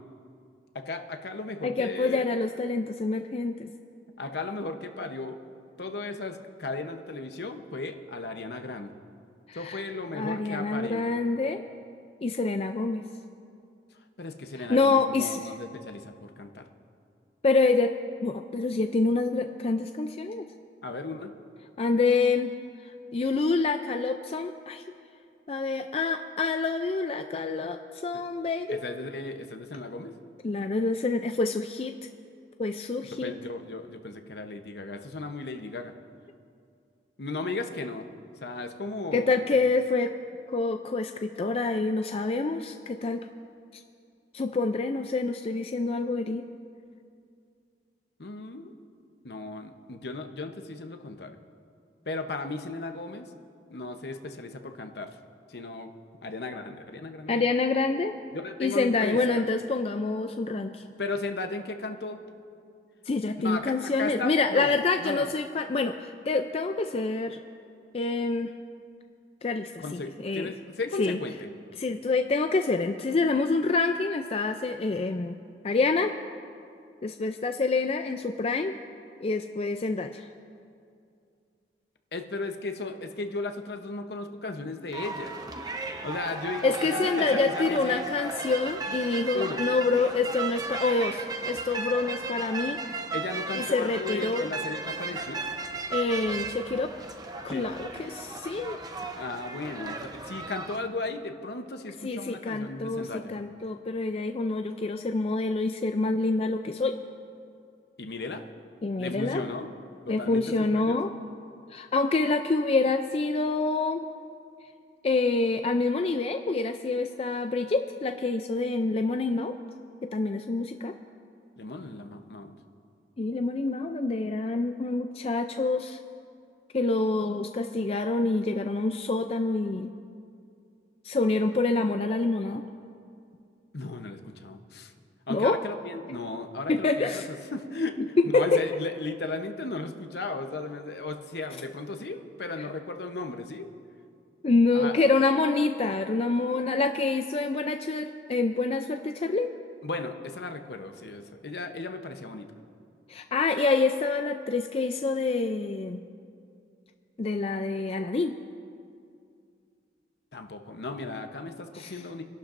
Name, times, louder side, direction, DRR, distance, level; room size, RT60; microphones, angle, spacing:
voice 1, 0.7-2.3 4.2-5.4 5.8-8.9 9.5-11.1 14.2-16.6 20.8-21.3 28.1-28.2 28.7-30.1 33.1-35.9 37.2-38.1 38.4-39.4 48.2-48.7 49.2-51.4 52.1-53.3 53.7-55.1 55.5-55.9 56.2-57.5 58.3-59.2 61.0-62.2 63.4-65.3 69.8-71.5 82.1-85.4 86.0-88.1 89.3-89.6 93.1-95.4 97.5-97.7 99.1-103.3 108.0-108.4 109.0-109.7 110.1-111.0 121.6-122.5 133.7-134.9 135.3-138.0 138.2-143.7 144.7-145.0 149.8-152.5 160.3-162.2, left 3 dB, 70° left, 6 dB, 0.8 m, -35 dB
voice 2, 1.6-3.7 9.5-9.8 10.1-11.6 12.2-13.1 14.7-15.5 17.4-17.9 18.2-20.4 21.8-22.5 23.1-24.8 25.5-28.8 30.4-32.0 32.6-33.3 39.1-40.1 40.5-43.3 44.3-46.5 57.3-58.1 58.6-60.8 63.1-67.4 67.9-68.5 69.4-70.5 71.0-71.2 71.8-75.4 75.6-76.2 77.0-78.8 79.2-80.3 86.6-92.8 93.5-94.5 95.9-96.9 97.4-98.8 102.0-107.0 108.8-109.4 110.1-111.1 111.7-114.0 115.0-119.6 120.0-120.9 123.2-126.0 126.7-129.9 131.0-132.6 135.3-135.6 136.7-137.3 138.2-138.6 142.6-142.7 144.4-149.5 153.1-156.0 157.2-158.4 161.7-161.9, left 3 dB, 35° left, 6 dB, 0.4 m, -27 dB
sound 1, 84.9-100.8, right 3 dB, 20° right, 0.7 m, -35 dB
27.5 x 11.5 x 2.6 m, 2.4 s
head